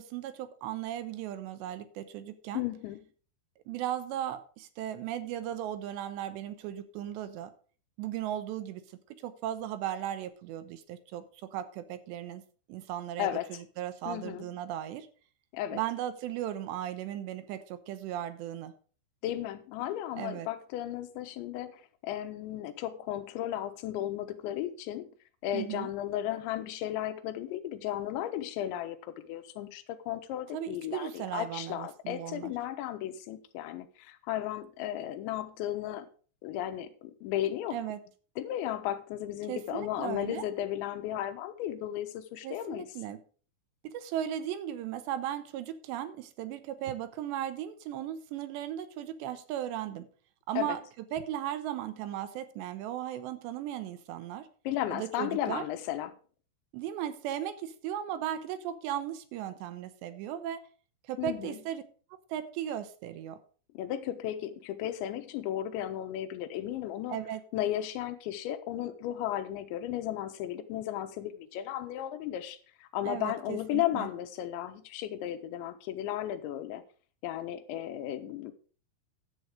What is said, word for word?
Aslında çok anlayabiliyorum özellikle Hı çocukken. hı. Biraz da, işte, medyada da o dönemler benim çocukluğumda da bugün olduğu gibi tıpkı çok fazla haberler yapılıyordu. İşte, çok sokak köpeklerinin s insanlara ya da Evet. çocuklara Hı hı. saldırdığına dair. Ben Evet. de hatırlıyorum ailemin beni pek çok kez uyardığını. Değil mi? Hâlâ ama Evet. baktığınızda şimdi, emm, çok kontrol altında olmadıkları için, Hı eee, hı. canlılara hem bir şeyler yapılabildiği gibi canlılar da bir şeyler yapabiliyor. Sonuçta kontrolde Tabii, değiller, içgüdüsel hayvanlar açlar. aslında E, tabii onlar. nereden bilsin ki yani? Hayvan, eee, ne yaptığını, yani, beyni yok, Evet. değil mi? Ya, baktığınızda bizim gibi ana Kesinlikle analiz öyle. edebilen bir hayvan değil. Dolayısıyla suçlayamayız. Kesinlikle. Bir de söylediğim gibi mesela ben çocukken, işte, bir köpeğe bakım verdiğim için onun sınırlarını da çocuk yaşta öğrendim. Ama Evet. köpekle her zaman temas etmeyen ve o hayvanı tanımayan insanlar ya da Bilemez. Ben bilemem çocuklar, mesela. değil mi? Hani, sevmek istiyor ama belki de çok yanlış bir yöntemle seviyor ve Hı köpek de hı. ister istemez tepki gösteriyor. Ya da köpek köpeği sevmek için doğru bir an olmayabilir. Eminim Evet. onunla yaşayan kişi onun ruh hâline göre ne zaman sevilip ne zaman sevilmeyeceğini anlıyor olabilir. Ama ben Evet, onu bilemem kesinlikle. mesela. Hiçbir şekilde ayırt edemem. Kedilerle de öyle. Yani, eee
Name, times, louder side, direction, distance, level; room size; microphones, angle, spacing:
voice 1, 0.0-2.6 3.7-7.5 8.0-12.4 12.7-15.1 15.7-18.7 20.2-20.5 25.5-25.9 30.5-32.5 37.7-38.0 39.5-40.4 42.4-43.2 43.8-50.1 50.5-50.8 51.1-54.5 54.9-55.6 56.7-60.6 61.1-61.8 62.1-63.4 67.1-67.4 73.0-74.1, right 11 dB, 80° right, 2.9 m, -36 dB
voice 2, 2.5-3.0 13.2-13.5 14.1-14.5 15.5-15.8 19.2-25.1 25.4-36.1 36.4-37.8 38.4-42.9 50.6-50.8 54.7-56.1 61.2-61.6 63.7-67.2 67.5-76.8 77.2-78.5, left 12 dB, 85° left, 3.1 m, -35 dB
11.0 x 8.0 x 4.9 m
omnidirectional pair, 5.3 m